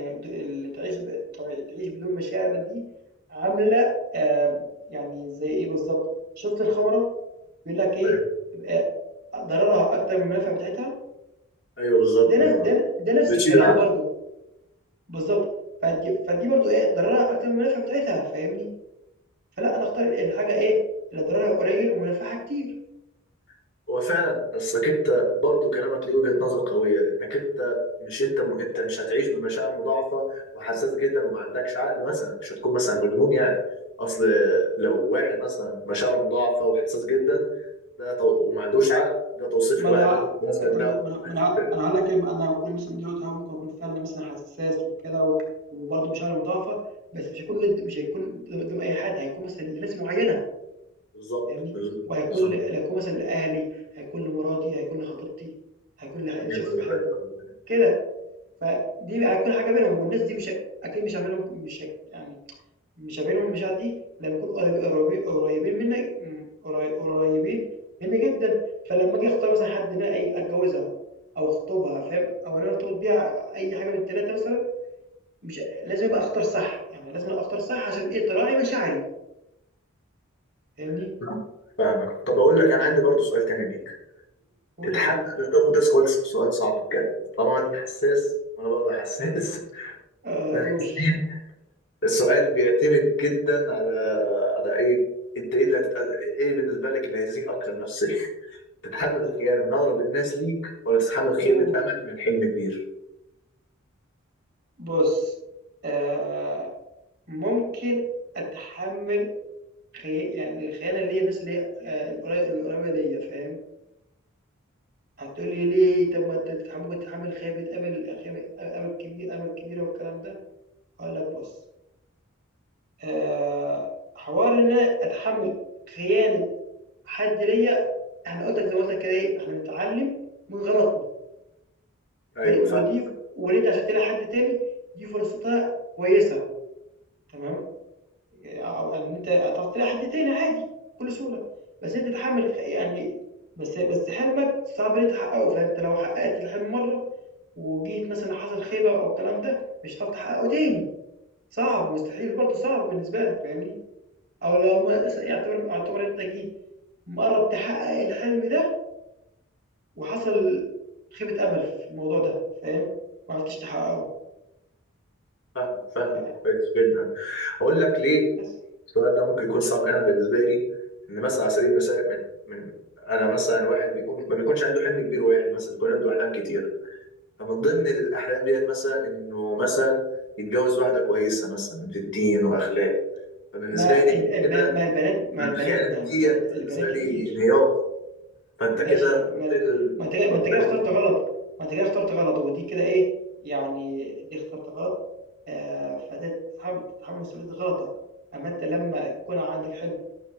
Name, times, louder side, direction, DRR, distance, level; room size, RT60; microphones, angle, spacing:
voice 1, 0.0-2.9 3.3-6.0 6.4-7.1 7.7-8.2 8.6-8.8 9.3-10.9 12.3-14.0 15.1-15.4 15.8-18.7 19.6-20.8 21.1-22.7 39.8-40.2 40.7-44.8 45.0-45.4 45.7-46.8 47.1-50.4 51.5-51.7 52.0-55.5 56.0-57.0 57.7-58.0 58.6-62.4 63.0-67.6 68.0-68.5 68.9-70.9 71.4-74.6 75.4-79.0 80.8-81.1 84.8-85.2 90.2-91.0 101.4-101.8 104.8-105.3 105.8-106.7 107.3-108.0 108.3-109.3 109.9-113.6 115.2-120.3 121.0-121.4 123.0-123.9 124.2-125.5 125.9-126.5 127.1-127.9 128.2-130.1 130.5-131.0 132.4-133.0 133.3-134.6 134.9-135.7 136.0-136.4 137.3-137.6 138.4-140.6 141.0-141.4 141.8-143.1 143.6-147.0 147.6-150.9 151.5-153.8 154.4-156.5 157.1-158.7 160.0-160.6 161.1-162.4 162.6-162.9 163.3-164.1 166.2-166.3 183.7-187.3 188.7-189.6 190.0-191.2 191.6-193.1 193.4-194.9 195.5-197.9 198.3-200.0, equal, 45° right, -1 dB, 3.7 m, -25 dB
voice 2, 11.8-12.7 13.3-13.8 23.9-33.6 34.0-37.4 38.0-41.0 41.6-41.7 51.1-51.4 51.7-52.0 52.3-52.5 56.4-57.3 81.2-81.3 81.8-83.9 84.8-87.0 87.4-88.2 88.6-89.9 90.5-91.4 92.0-95.0 95.3-98.3 98.9-102.8 132.4-132.8 165.5-165.7 165.9-168.2 168.9-170.6 171.1-172.2 172.5-172.6 173.0-176.9 177.4-180.0 180.4-183.0 183.5-184.1 184.4-184.7 185.4-187.7 188.6-189.2 189.5-189.9 190.3-190.9, right 1 dB, 60° left, -2 dB, 4.3 m, -23 dB
14.0 x 13.5 x 2.4 m, 0.89 s
head